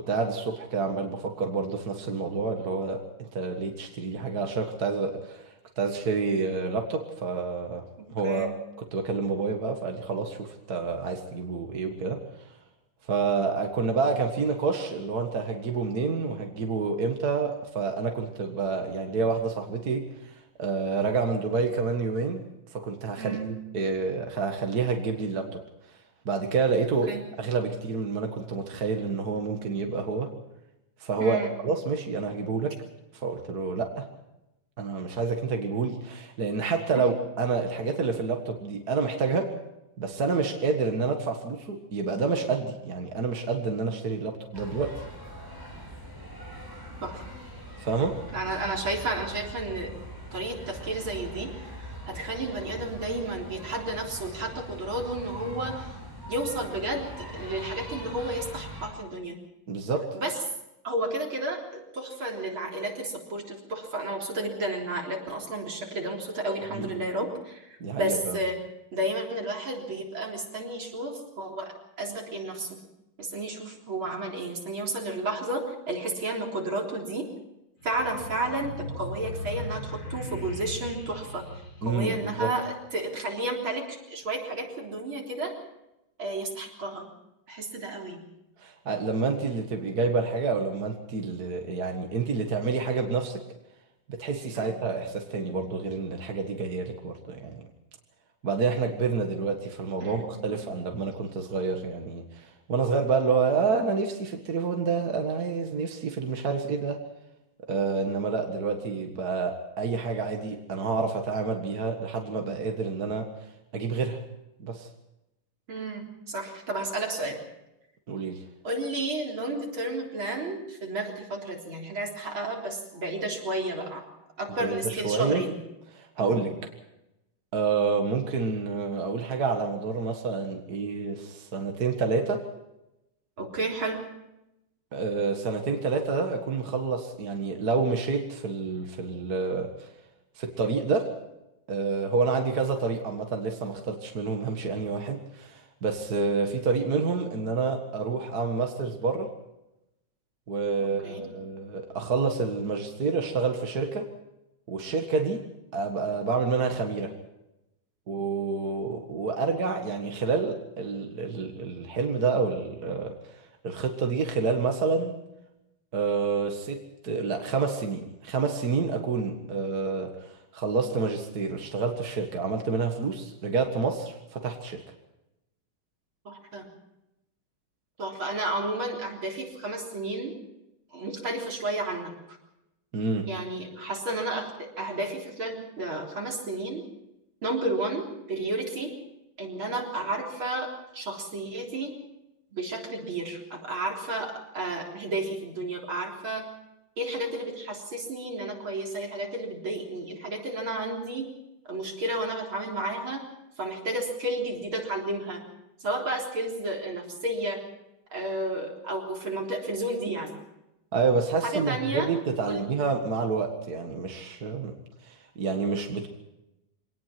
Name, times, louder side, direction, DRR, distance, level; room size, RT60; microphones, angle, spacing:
voice 1, 0.0-7.8 8.1-8.5 8.8-12.2 13.1-22.4 22.7-25.6 26.3-30.3 31.0-32.8 33.1-34.1 34.8-39.6 40.0-45.0 47.8-48.2 59.7-60.1 66.7-66.9 67.8-68.4 81.8-82.5 88.6-93.4 94.1-97.7 98.4-107.1 107.7-113.3 113.7-114.2 114.6-114.9 118.1-118.4 124.6-125.4 126.2-126.6 127.5-132.5 134.9-139.9 140.4-141.1 141.7-149.3 150.5-154.1 154.7-155.4 155.7-157.1 158.1-165.2 165.9-174.8 182.9-183.3 210.9-214.8 215.0-216.1, right 4 dB, 50° right, 4 dB, 2.2 m, -28 dB
voice 2, 8.0-8.5 23.2-23.5 27.1-27.2 31.2-31.5 37.0-37.1 47.0-47.2 48.3-49.9 50.3-55.9 56.3-59.4 60.1-60.3 60.8-68.6 68.9-72.8 73.2-77.3 77.8-81.5 81.8-85.5 86.2-87.1 87.5-88.2 94.5-94.8 100.0-100.6 115.7-117.4 118.6-124.1 124.4-125.6 126.2-126.4 133.4-134.0 150.8-151.3 176.2-176.7 178.0-180.4 180.9-182.4 183.3-186.8 187.4-188.9 189.4-190.7 190.9-191.9 192.5-196.4 197.0-201.3 201.7-203.2 203.6-205.4 205.8-207.6 208.1-210.4 211.4-212.1 212.5-212.7, right 2 dB, 75° right, 0 dB, 4.5 m, -32 dB
Fastfoodrestaurant outside, 44.5-58.9, equal, 10° right, 7.9 m, -42 dB
sound 1, 77.8-82.8, left 1 dB, 80° left, 3.7 m, -38 dB
24.5 x 19.0 x 5.9 m, 0.89 s
omnidirectional pair, 2.2 m